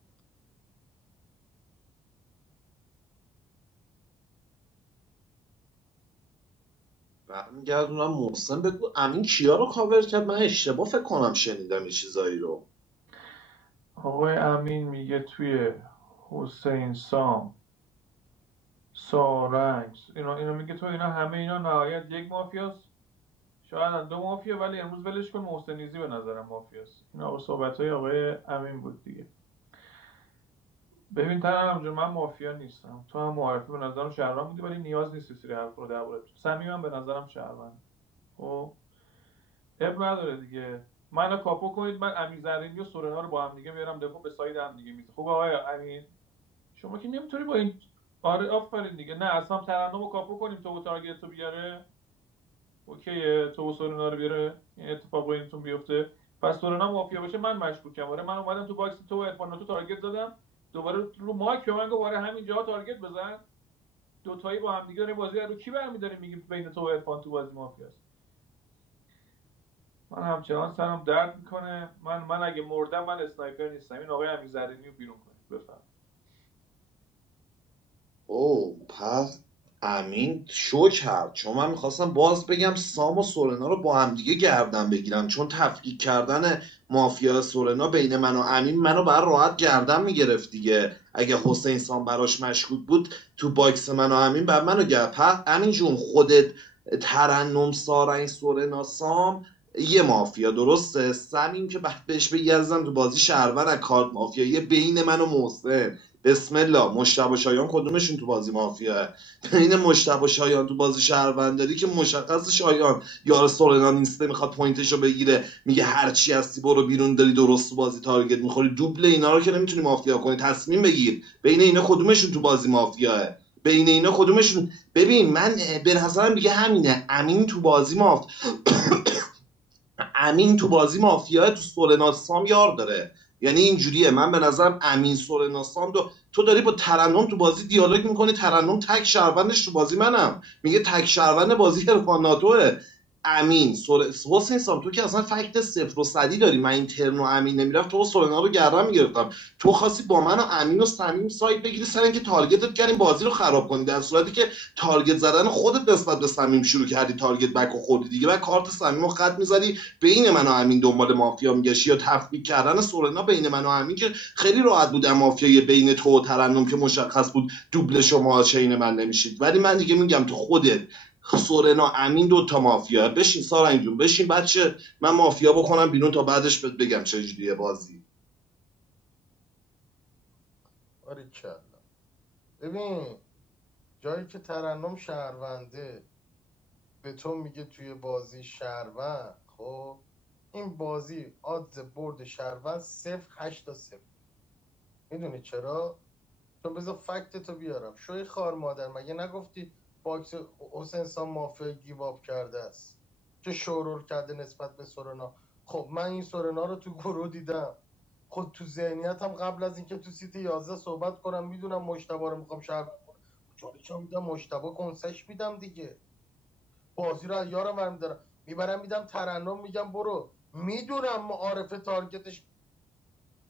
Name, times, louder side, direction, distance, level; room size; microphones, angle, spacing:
voice 1, 7.3-12.6 78.3-79.4 79.8-90.9 91.1-99.4 99.7-105.9 106.2-123.3 123.6-129.3 130.1-133.0 133.4-136.0 136.3-142.7 143.2-178.0, right 4 dB, 35° right, 0.7 m, -21 dB
voice 2, 13.1-13.6 14.0-17.5 18.9-22.7 23.7-26.8 27.1-29.2 29.8-30.1 31.1-36.2 36.4-37.8 38.4-38.7 39.8-40.8 41.1-44.1 44.4-46.0 46.8-47.7 48.2-51.8 52.9-56.0 56.4-60.3 60.7-63.4 64.2-67.9 70.1-75.2 75.5-75.6, right 6 dB, 75° right, 0.4 m, -30 dB
voice 3, 181.1-181.6 182.6-183.2 184.0-186.0 187.0-189.3 189.6-190.0 190.5-193.9 195.1-195.9 196.6-199.7 200.0-202.9 203.4-205.3 205.7-207.7 208.3-213.0 213.6-215.9 217.0-218.2 218.5-220.3 220.5-222.4, equal, 10° left, 0.5 m, -35 dB
3.4 x 2.9 x 2.8 m
figure-of-eight pair, 40°, 14 cm